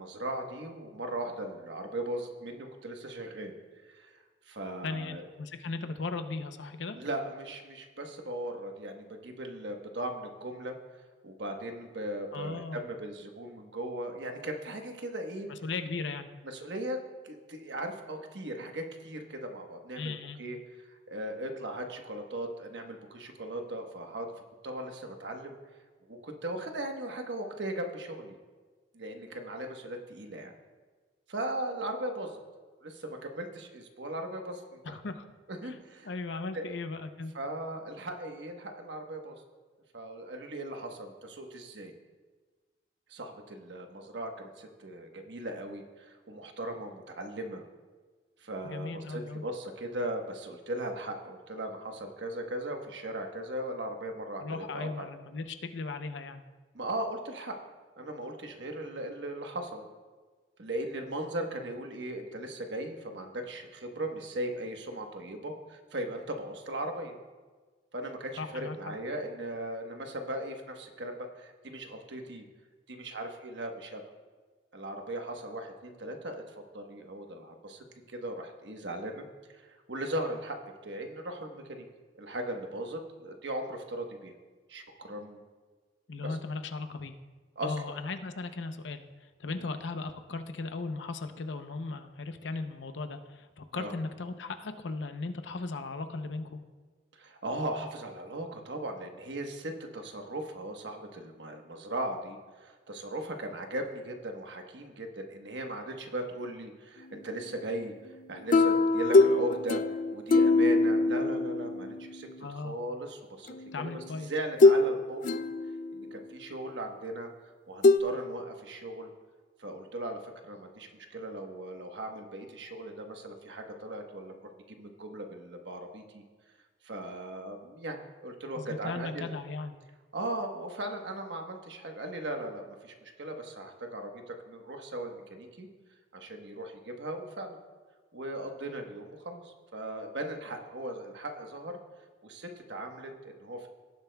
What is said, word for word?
المزرعة دي ومرّة واحدة العربية باظت منّي وكنت لسه شغّال، ف يعني أنت ماسكها إن أنت بتورّد بيها صح كده؟ لأ، مش مش بس باورّد، يعني باجيب البضاعة من الجُملة وبعدين ب آه. باهتم بالزبون من جوّه، يعني كانت حاجة كده إيه، مسؤولية كبيرة يعني. مسؤولية ك ت عارف آه كتير، حاجات كتير كده مع بعض، إمم، نعمل إمم. بوكيه، آآ اطلع هات شوكولاتات، نعمل بوكيه شوكولاتة، فحاضر، فكنت طبعًا لسه باتعلّم وكنت واخدها يعني حاجة وقتية جنب شغلي، لإن كان عليّا مسؤوليات تقيلة يعني. فالعربية باظت، لسه ما كمّلتش أسبوع العربية باظت من تحت لتحت. أيوه، عملت إيه بقى كده؟ فالحق إيه، الحق إن العربية باظت، فقالوا لي: "إيه اللي حصل، أنت سُقت إزاي؟" صاحبة المزرعة كانت سِت جميلة أوي ومحترمة ومتعلّمة، جميل أوي، فبصّت لي آه. بصّة كده بس قُلت لها الحق، قُلت لها: "أنا حصل كذا، كذا وفي الشارع كذا والعربية مرّة واحدة بالراحة لقيتها أيوه، وقعت." ما رضيتش تكدب عليها يعني. ما آه، قُلت الحق، أنا ما قُلتش غير ال ال اللي حصل، لإن المنظر كان هيقول إيه، أنت لسه جاي فما عندكش خبرة، مش سايب أي سُمعة طيبة، فيبقى أنت بوّظت العربية. فأنا ما كانش صح، فارق معاك حق. معايا إن إن مثلًا بقى إيه، في نفس الكلام بقى، دي مش غلطتي، دي مش عارف إيه، لأ مش أنا، العربية حصل واحد، اتنين، تلاتة اتفضلي هو ده اللي ح بصّت لي كده وراحت إيه، زعلانة، واللي ظهر الحق بتاعي إن راحوا للميكانيكي، الحاجة اللي باظت دي عُمر افتراضي بيها، شكرًا، اللي هو بس. أنت ما لكش علاقة بيه. آه، أصلًا. أنا عايز بقى أسألك هنا سؤال، طَب أنت إمم. وقتها بقى فكّرت كده أول ما حصل كده وإن هُم عرفت يعني الموضوع ده، فكّرت آه. إنّك تاخد حقّك والّا إن أنت تحافظ على العلاقة اللي بينكم؟ آه، أحافظ على العلاقة طبعًا، لإن هي السِت تصرُّفها صاحبة الم المزرعة دي، تصرُّفها كان عجبني جدًا وحكيم جدًا، إن هي ما عادتش بقى تقول لي: "أنت لسه جاي، إحنا لسه مدّيين لك العُهدة ودي أمانة." لا، لا، لا، لأ، ما قالتش، سكتت آه، خالص وبصّت لي كده، اتعاملت بس كويس. زعلت على الموقف إن كان في شُغل عندنا وهنضطر نوقّف الشُغل، فقُلت لها: "على فكرة أنا ما عنديش مشكلة لو لو هاعمل بقية الشُغل ده مثلًا في حاجة طلعت والّا نروح نجيب من الجُملة بال بعربيتي." ف يعني قُلت له حسيتها الجدعنة، قال إنّك لي: "لأ." جدع يعني. آه، وفعلًا أنا ما عملتش حاجة، قال لي: "لا، لا، لأ، ما فيش مشكلة، بس هاحتاج عربيتك نروح سوا الميكانيكي عشان يروح يجيبها." وفعلًا، وقضّينا اليوم وخلاص، فبان الحق، هو ز الحق ظهر والسِت اتعاملت إن هو ف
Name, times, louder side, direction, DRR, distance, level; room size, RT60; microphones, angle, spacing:
voice 1, 0.0-3.5 3.8-5.2 6.9-10.7 11.2-15.5 16.4-20.6 21.1-24.3 24.6-25.6 26.1-28.4 28.9-30.5 31.3-32.4 32.8-35.0 35.5-36.1 36.5-36.7 37.3-39.4 39.9-41.9 43.1-47.6 48.4-55.1 56.7-57.6 58.0-59.8 60.6-67.2 67.9-72.4 72.9-74.0 74.7-76.4 76.7-79.2 79.5-81.9 82.2-84.3 84.7-85.4 86.2-86.4 87.6-87.7 89.5-89.7 93.7-94.0 97.2-107.9 108.3-114.0 114.3-115.4 115.9-117.3 117.7-119.1 119.6-124.4 124.8-126.2 126.8-129.3 130.1-135.7 136.1-137.6 138.1-141.8 142.2-143.7, right 1 dB, 75° right, 4 dB, 1.2 m, -38 dB
voice 2, 4.8-7.0 12.3-12.8 15.5-16.3 20.0-20.4 34.9-35.3 35.6-35.8 36.0-37.3 48.6-49.4 54.4-56.4 68.4-68.9 86.1-87.1 87.6-96.6 112.4-112.8 113.7-114.3 128.6-129.8, left 3 dB, 85° left, 8 dB, 0.7 m, -37 dB
sound 1, 108.5-112.1 113.5-113.6 114.6-114.9 115.2-116.1 117.8-118.0, left 3 dB, 45° left, 0.4 m, -23 dB
18.0 x 10.5 x 2.3 m, 1.4 s
head